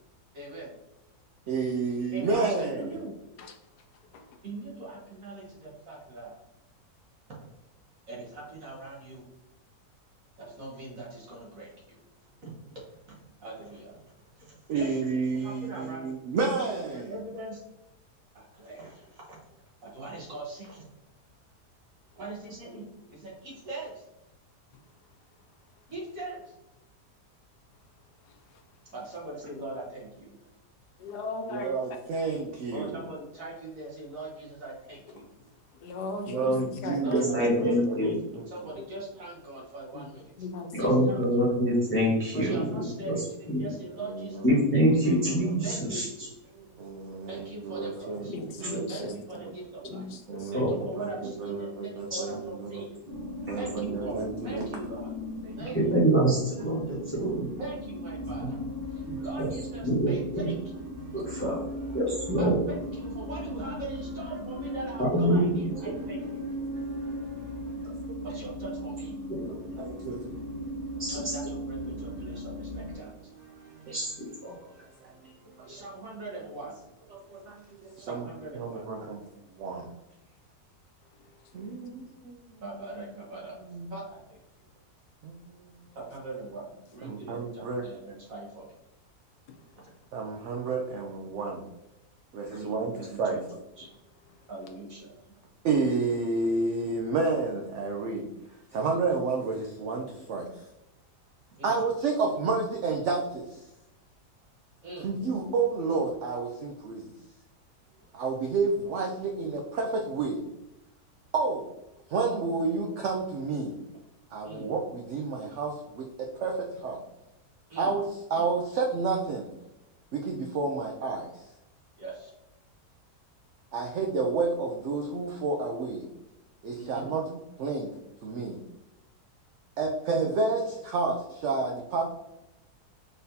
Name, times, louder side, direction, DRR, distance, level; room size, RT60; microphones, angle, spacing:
voice 1, 0.3-0.8 2.1-3.1 4.4-6.4 8.1-9.3 10.4-12.0 12.4-14.0 14.4-15.0 15.4-16.3 16.9-17.6 18.3-19.4 19.8-20.8 22.2-24.0 25.9-26.5 28.9-30.5 32.7-35.3 37.0-40.3 40.8-41.5 42.3-44.8 45.6-46.1 46.4-46.5 47.3-48.4 48.9-50.1 50.5-53.0 53.5-55.1 55.6-56.0 57.6-58.6 59.2-60.6 62.4-66.5 68.2-69.2 71.1-73.2 75.7-76.8 78.0-78.9 82.6-84.4 85.9-88.7 92.5-93.4 93.8-93.9 94.5-95.1 101.6-101.8 104.8-105.1 114.4-114.7 117.7-117.9 118.4-118.5 122.0-122.3 126.7-127.2, right 2 dB, 55° right, -4 dB, 1.4 m, -41 dB
voice 2, 1.5-3.0 14.7-17.1 31.5-33.0 36.3-38.7 42.4-42.6 44.0-45.9 46.5-49.2 50.3-52.9 53.5-54.7 55.4-55.5 58.9-59.3 60.9-61.4 63.2-63.3 64.6-64.7 66.4-68.2 69.7-70.7 71.9-72.3 72.9-73.1 73.4-74.0 75.0-75.8 77.1-78.3 78.6-79.9 81.5-82.6 83.6-83.9 85.2-85.9 87.0-87.8 90.1-91.6 92.3-93.4 95.6-98.3 98.7-100.7 101.6-103.7 105.0-107.1 108.1-110.4 111.3-111.7 112.1-113.8 114.3-117.0 117.8-118.1 118.3-119.5 120.1-121.5 123.7-126.0 126.6-127.9 128.2-128.6 129.8-132.0, right 4 dB, 75° right, 1 dB, 0.6 m, -31 dB
voice 3, 28.2-28.6 31.0-31.8 35.1-35.3 35.7-37.2 39.9-40.1 40.4-41.2 48.3-49.1 49.4-49.5 49.8-50.5 81.2-81.9 89.5-89.6 94.3-94.4, left 3 dB, 75° left, 4 dB, 1.2 m, -39 dB
voice 4, 37.1-38.2 40.7-43.1 43.5-43.7 44.4-46.0 48.2-48.4 50.5-50.7 52.1-52.2 55.7-57.5 58.4-58.5 59.0-59.5 59.8-60.5 61.1-61.7 61.9-62.6 65.1-65.6 69.3-69.5 71.0-71.2 73.9-74.5, right 1 dB, 10° left, -9 dB, 0.8 m, -26 dB
sound 1, 53.1-72.9, left 1 dB, 40° right, 1.0 m, -38 dB
4.1 x 3.8 x 2.7 m, 0.93 s
omnidirectional pair, 1.8 m